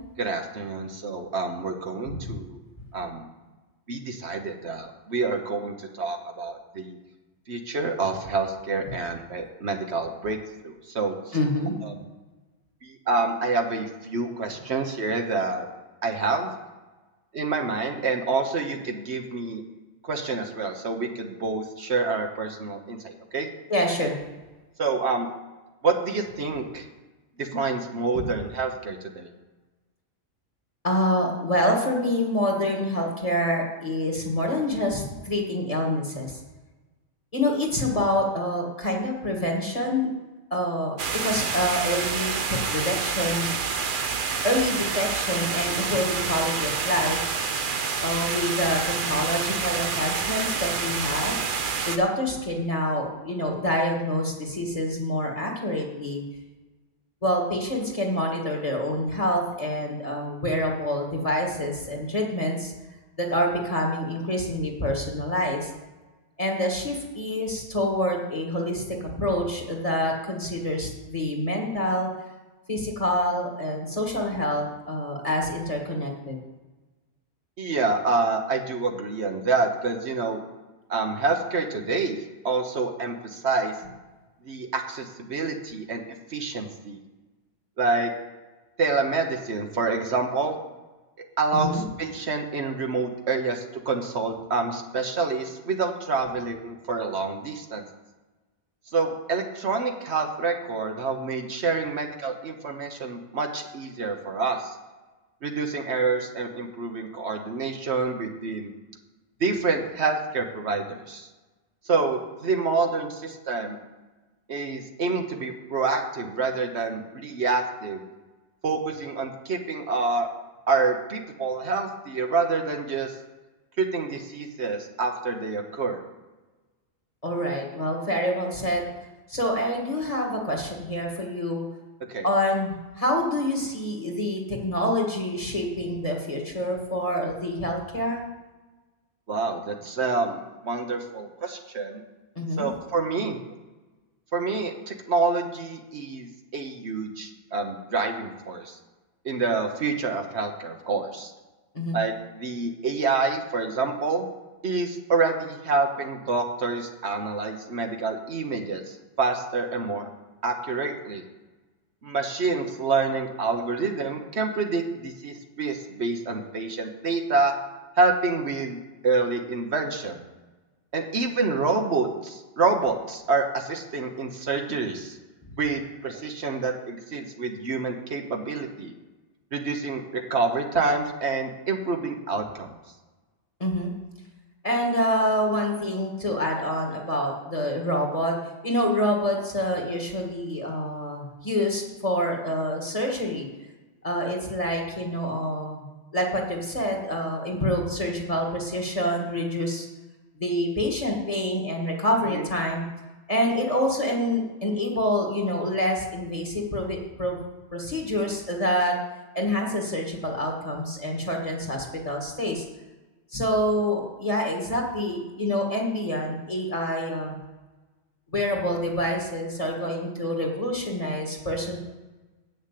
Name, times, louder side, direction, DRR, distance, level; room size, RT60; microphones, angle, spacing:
voice 1, 0.2-2.6 2.9-3.3 3.9-7.0 7.5-10.4 10.6-11.4 11.8-12.0 12.8-15.7 16.0-16.5 17.3-19.6 20.0-23.5 24.8-25.3 25.8-26.9 27.4-29.3 77.6-80.4 80.9-83.7 84.4-86.0 86.3-87.0 87.8-88.1 88.8-90.6 91.4-97.8 98.9-104.7 105.4-108.7 109.4-111.3 111.9-113.8 114.5-118.0 118.6-120.3 120.7-123.2 123.8-126.0 132.1-132.3 139.3-142.0 142.6-143.4 144.3-148.7 149.2-151.3 151.9-154.3 154.6-160.1 160.4-161.2 162.0-167.5 168.0-170.3 170.9-175.2 175.6-178.9 179.5-182.8 202.3-202.5, right 4 dB, 65° right, 4 dB, 1.3 m, -27 dB
voice 2, 11.3-11.7 23.7-24.2 30.8-36.4 37.3-40.1 40.5-43.5 44.4-47.2 48.0-51.4 51.9-56.2 57.2-62.7 63.2-65.7 66.4-72.1 72.7-76.4 91.5-91.8 127.2-128.8 129.3-131.7 132.2-138.2 142.4-142.7 151.7-152.0 183.6-183.9 184.6-188.4 188.6-193.5 194.0-195.9 196.1-199.9 200.4-202.9 203.3-207.4 207.7-209.0 209.3-212.6 213.3-217.4 218.3-221.8, left 1 dB, 30° left, 0 dB, 2.0 m, -26 dB
sound 1, 41.0-52.0, right 5 dB, 50° right, 0.8 m, -28 dB
8.1 x 6.6 x 8.3 m, 1.2 s
omnidirectional pair, 1.2 m